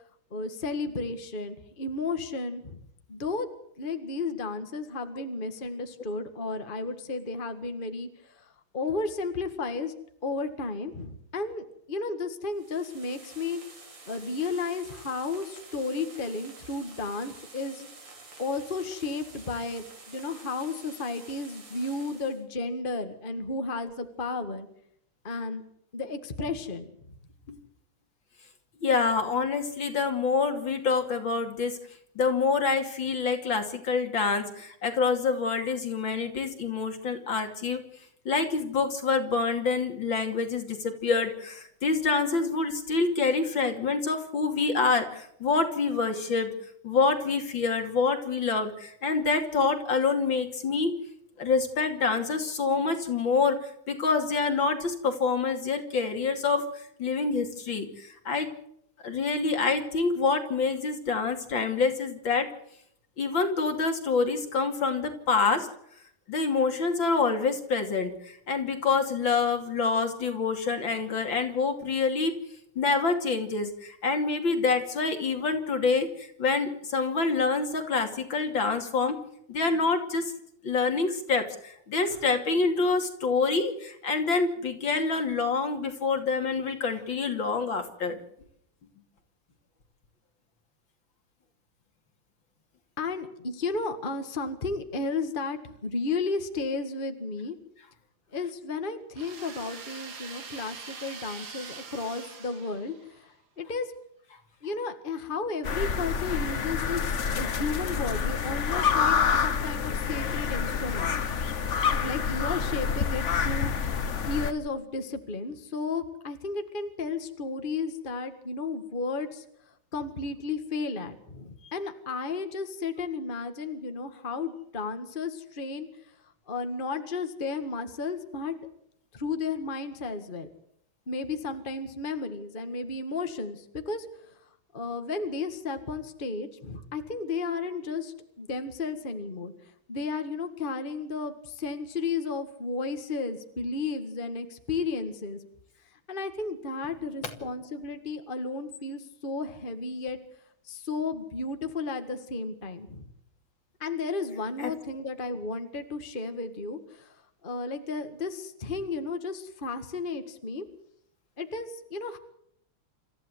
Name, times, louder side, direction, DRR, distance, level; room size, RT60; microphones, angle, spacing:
voice 1, 0.3-2.8 3.1-3.5 3.8-9.9 10.2-13.6 14.0-17.8 18.4-24.7 25.2-25.6 25.9-26.9 93.0-97.6 98.3-103.3 103.6-103.9 104.6-111.2 112.0-113.7 114.3-125.9 126.5-128.5 129.1-130.5 131.1-134.1 134.7-139.5 139.9-145.4 146.1-150.2 150.6-153.1 153.8-160.7 161.4-162.2, left 3 dB, 25° left, 8 dB, 1.8 m, -33 dB
sound 1, 12.5-22.4, right 3 dB, 90° right, 4.8 m, -49 dB
voice 2, 28.8-31.8 32.1-37.8 38.2-46.5 46.8-50.9 51.4-53.6 53.9-58.5 59.0-62.5 63.2-65.7 66.3-72.3 72.7-79.2 79.5-80.3 80.6-88.2 154.6-154.7, left 4 dB, 60° left, 5 dB, 3.4 m, -26 dB
sound 2, 99.1-103.3, right 5 dB, 50° right, 2.4 m, -43 dB
sound 3, 105.6-114.5, left 6 dB, 45° left, 1.1 m, -27 dB
27.5 x 14.5 x 8.0 m, 0.72 s
omnidirectional pair, 2.4 m